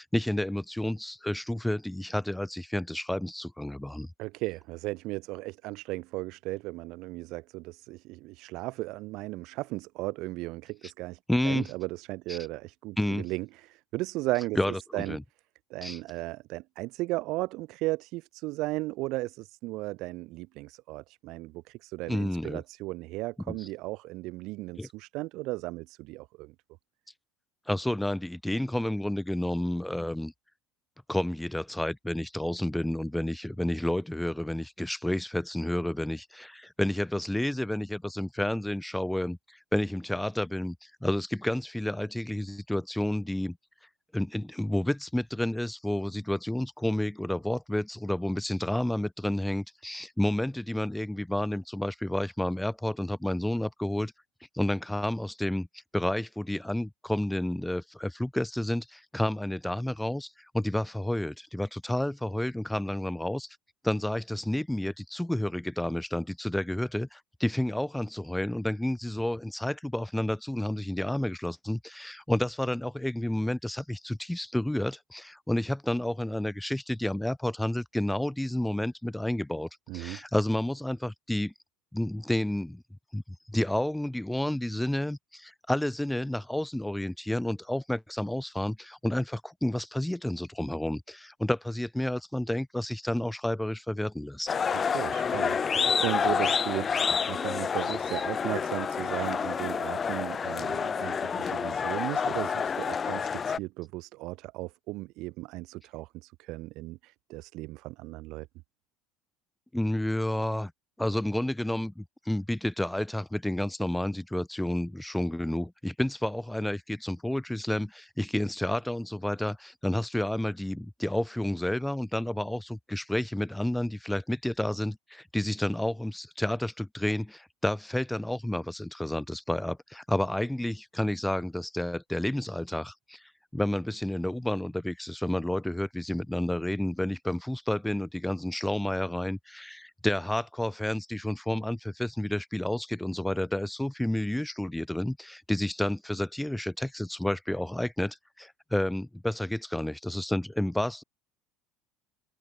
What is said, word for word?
nicht in der Emotions äh, Stufe, die ich hatte, als ich während des Schreibens zugange war, ne? Okay, das hätte ich mir jetzt auch echt anstrengend vorgestellt, wenn man dann irgendwie sagt, so dass ich ich ich schlafe an meinem Schaffensort irgendwie und kriege das gar nicht Mhm. gepennt, aber das scheint dir da echt gut zu Mhm. gelingen. Würdest du sagen, das Ja, das ist kommt dein hin. dein, äh dein einziger Ort, um kreativ zu sein, oder ist es nur dein Lieblingsort? Ich meine, wo kriegst du deine Hm, ne. Inspirationen her? Kommen die auch in dem liegenden Ja. Zustand oder sammelst du die auch irgendwo? Ach so, nein, die Ideen kommen im Grunde genommen ähm, kommen jederzeit, wenn ich draußen bin und wenn ich wenn ich Leute höre, wenn ich Gesprächsfetzen höre, wenn ich wenn ich etwas lese, wenn ich etwas im Fernsehen schaue, wenn ich im Theater bin. Also, es gibt ganz viele alltägliche Situationen, die in in wo Witz mit drin ist, wo Situationskomik oder Wortwitz oder wo 'n bisschen Drama mit drin hängt. Momente, die man irgendwie wahrnimmt. Zum Beispiel war ich mal am Airport und habe meinen Sohn abgeholt und dann kam aus dem Bereich, wo die ankommenden, äh, F äh, Fluggäste sind, kam eine Dame raus und die war verheult. Die war total verheult und kam langsam raus. Dann sah ich, dass neben mir die zugehörige Dame stand, die zu der gehörte. Die fing auch an zu heulen und dann gingen sie so in Zeitlupe aufeinander zu und haben sich in die Arme geschlossen. Und das war dann auch irgendwie 'n Moment, das hat mich zutiefst berührt. Und ich habe dann auch in einer Geschichte, die am Airport handelt, genau diesen Moment mit eingebaut. Mhm. Also, man muss einfach die n den die Augen, die Ohren, die Sinne alle Sinne nach außen orientieren und aufmerksam ausfahren und einfach gucken, was passiert denn so drumherum? Und da passiert mehr, als man denkt, was sich dann auch schreiberisch verwerten lässt. Okay, ja, das ist ja schon so, dass du wahrscheinlich versuchst, sehr aufmerksam zu sein in den Orten. Ähm, sind die dir persönlich oder suchst du auch ganz gezielt bewusst Orte auf, um eben einzutauchen zu können in das Leben von anderen Leuten? Hm, ja, also, im Grunde genommen, hm, bietet der Alltag mit den ganz normalen Situationen schon genug. Ich bin zwar auch einer, ich gehe zum Poetry Slam, ich gehe ins Theater und so weiter. Dann hast du ja einmal die die Aufführung selber und dann aber auch so Gespräche mit anderen, die vielleicht mit dir da sind, die sich dann auch ums Theaterstück drehen. Da fällt dann auch immer was Interessantes bei ab. Aber eigentlich kann ich sagen, dass der der Lebensalltag, wenn man 'n bisschen in der U-Bahn unterwegs ist, wenn man Leute hört, wie sie miteinander reden, wenn ich beim Fußball bin und die ganzen Schlaumeiereien der Hardcore-Fans, die schon vorm Anpfiff wissen, wie das Spiel ausgeht und so weiter. Da ist so viel Milieustudie drin, die sich dann für satirische Texte zum Beispiel auch eignet. Ähm, besser geht's gar nicht. Das ist dann im wahrsten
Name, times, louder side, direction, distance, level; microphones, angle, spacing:
voice 1, 0.0-4.1 11.3-11.7 12.3-12.4 13.0-13.3 14.5-15.2 15.8-16.0 22.1-22.6 23.5-23.6 24.8-24.9 27.7-30.3 31.1-43.6 44.1-54.1 54.5-55.7 55.9-63.5 63.8-81.5 81.9-82.8 83.1-83.2 83.5-94.6 109.7-110.7 111.0-133.2 133.5-151.0, left 1 dB, 5° left, 6.4 m, -30 dB
voice 2, 4.2-11.2 11.4-15.2 15.7-26.5 79.9-80.2 94.8-96.9 97.2-108.5, right 20 dB, 65° right, 3.8 m, -36 dB
sound 1, 94.5-103.6, left 6 dB, 30° left, 2.1 m, -28 dB
supercardioid pair, 90°, 0 cm